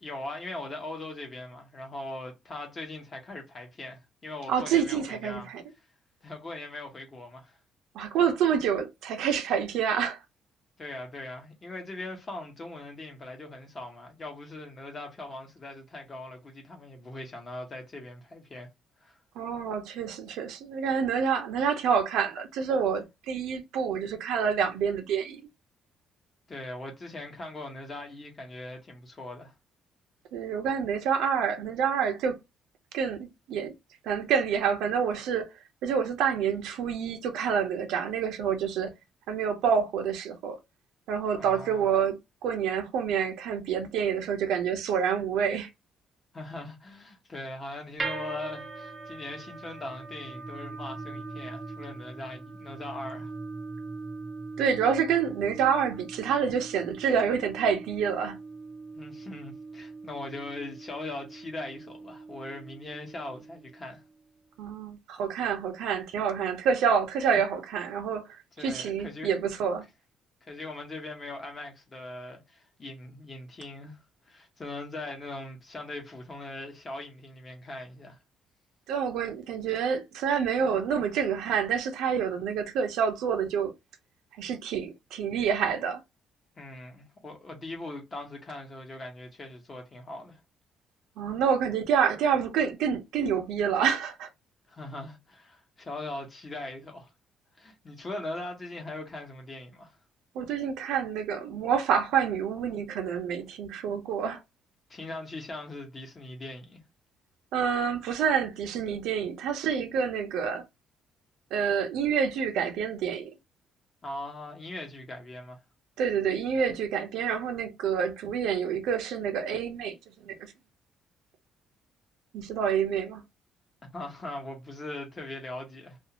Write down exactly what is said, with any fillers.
有啊，因为我在欧洲这边嘛，然后他最近才开始排片，因为我哦，过年没有最近才回家，开始拍的。他过年没有回国嘛。哇，过了这么久才开始拍片啊！对呀，对呀，因为这边放中文的电影本来就很少嘛，要不是哪吒票房实在是太高了，估计他们也不会想到要在这边拍片。哦，确实确实，我感觉哪吒哪吒挺好看的，这是我第一部就是看了两遍的电影。对，我之前看过哪吒一，感觉挺不错的。对，我感觉哪吒二，哪吒二就更也，反正更厉害。反正我是，而且我是大年初一就看了哪吒，那个时候就是还没有爆火的时候，然后导致哦，我过年后面看别的电影的时候就感觉索然无味。哈哈，对，好像听说今年新春档的电影都是骂声一片啊，除了哪吒一、哪吒二。对，主要是跟哪吒二比，其他的就显得质量有点太低了。嗯哼，那我就小小期待一手吧，我是明天下午才去看。哦，好看，好看，挺好看，特效特效也好看，然后剧对，可情惜也不错。可惜我们这边没有 IMAX 的影影厅，只能在那种相对普通的小影厅里面看一下。对，我感感觉虽然没有那么震撼，但是它有的那个特效做的就还是挺挺厉害的。嗯，我我第一部当时看的时候就感觉确实做的挺好的。哦，那我感觉第二第二部更更更牛逼了。哈哈，小小期待一手。你除了哪吒，最近还有看什么电影吗？我最近看那个《魔法坏女巫》，你可能没听说过。听上去像是迪士尼电影。嗯，不算迪士尼电影，它是一个那个呃音乐剧改编的电影。啊，音乐剧改编吗？对对对，音乐剧改编，然后那个主演有一个是那个 A 妹，就是那个你知道 A 妹吗？哈哈，我不是特别了解。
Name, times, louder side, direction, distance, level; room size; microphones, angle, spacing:
voice 1, 0.0-5.5 6.2-7.6 10.8-18.7 19.0-19.2 26.5-29.5 41.3-42.0 46.3-53.3 58.9-64.0 68.6-69.3 70.4-78.2 86.6-90.4 94.7-97.1 97.6-100.0 104.9-106.8 114.0-115.6 123.9-126.0, left 2 dB, 25° left, 0.8 m, -40 dB
voice 2, 4.5-5.6 7.9-10.2 19.4-25.4 30.3-32.4 32.9-33.7 34.0-35.5 35.8-38.9 39.3-40.6 41.1-45.7 54.6-58.4 64.6-69.8 78.9-83.7 84.4-86.0 91.2-94.3 100.3-104.4 107.5-110.6 111.5-113.3 116.0-120.0 120.2-120.3 122.3-123.2, right 7 dB, 85° right, 0.6 m, -27 dB
sound 1, 48.0-64.2, right 3 dB, 15° right, 0.4 m, -41 dB
2.4 x 2.4 x 2.8 m
cardioid pair, 155°, 0 cm